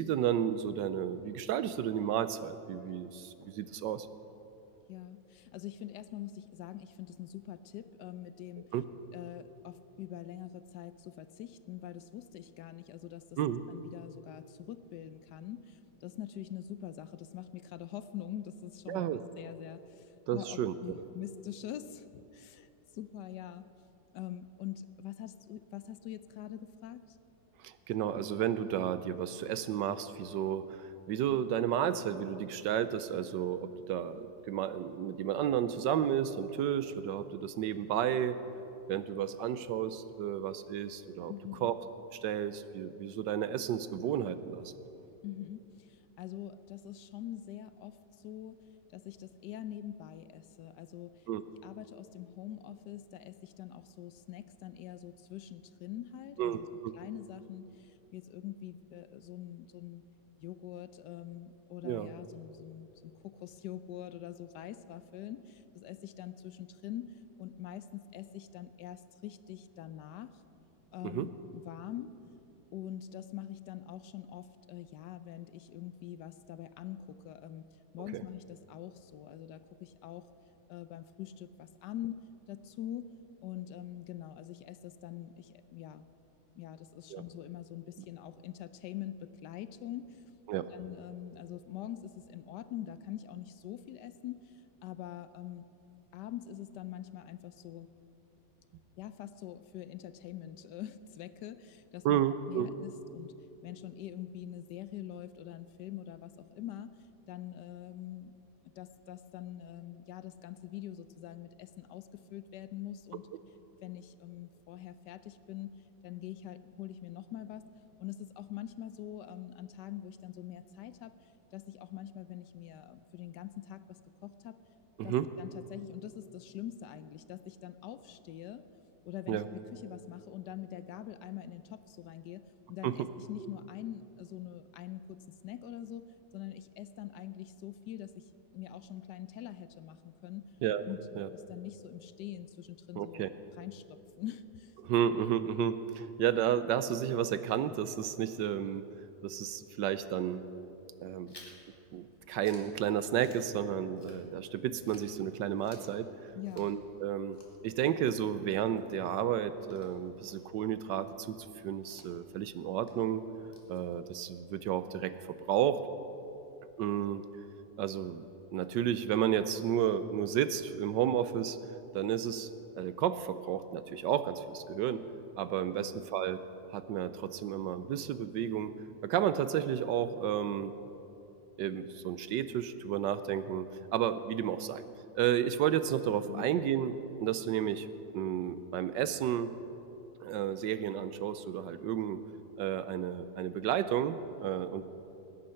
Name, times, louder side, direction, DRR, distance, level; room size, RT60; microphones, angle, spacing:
voice 1, 0.0-4.1 8.7-8.8 13.4-13.7 18.9-19.2 20.3-20.7 27.6-38.4 38.9-41.3 41.6-41.7 42.2-44.7 51.3-51.4 56.4-56.6 61.8-62.1 71.0-71.3 78.1-78.2 87.1-87.2 90.5-90.7 102.0-102.7 125.0-125.3 129.3-129.5 132.8-133.1 133.4-133.5 140.6-140.8 141.2-141.3 143.0-143.3 144.8-148.8 149.2-150.4 151.0-151.3 151.9-156.1 156.6-157.4 157.6-161.4 161.6-163.2 163.7-165.9 166.8-167.2 167.8-168.2 168.5-171.6 171.9-172.5 172.7-175.1 175.4-176.5 176.7-178.7 179.0-180.7 181.6-184.8 185.1-187.9 188.1-189.5 190.2-192.2 192.6-194.8, right 10 dB, 80° right, 13 dB, 1.3 m, -32 dB
voice 2, 4.9-8.7 9.1-13.4 13.7-22.7 22.9-23.7 24.1-27.2 41.3-41.7 45.2-48.6 48.9-51.2 51.6-56.7 56.9-60.0 60.4-70.4 70.9-72.2 72.7-77.6 77.9-80.3 80.7-82.2 82.5-86.1 86.5-90.2 90.7-94.5 94.8-95.7 96.1-97.9 99.0-102.2 102.5-103.3 103.6-107.0 107.3-108.4 108.8-113.3 113.8-115.7 116.0-117.6 118.0-123.8 124.2-124.6 125.0-128.7 129.1-135.2 135.4-140.5 140.9-141.0 141.3-143.3 143.6-144.7 156.4-156.7 175.8-176.0 186.3-186.5, left 12 dB, 75° left, 13 dB, 1.1 m, -44 dB
Chewing mastication, 151.3-154.5 154.8-164.3, left 1 dB, 15° left, 2.0 m, -59 dB
20.0 x 9.9 x 5.7 m, 2.9 s
omnidirectional pair, 1.9 m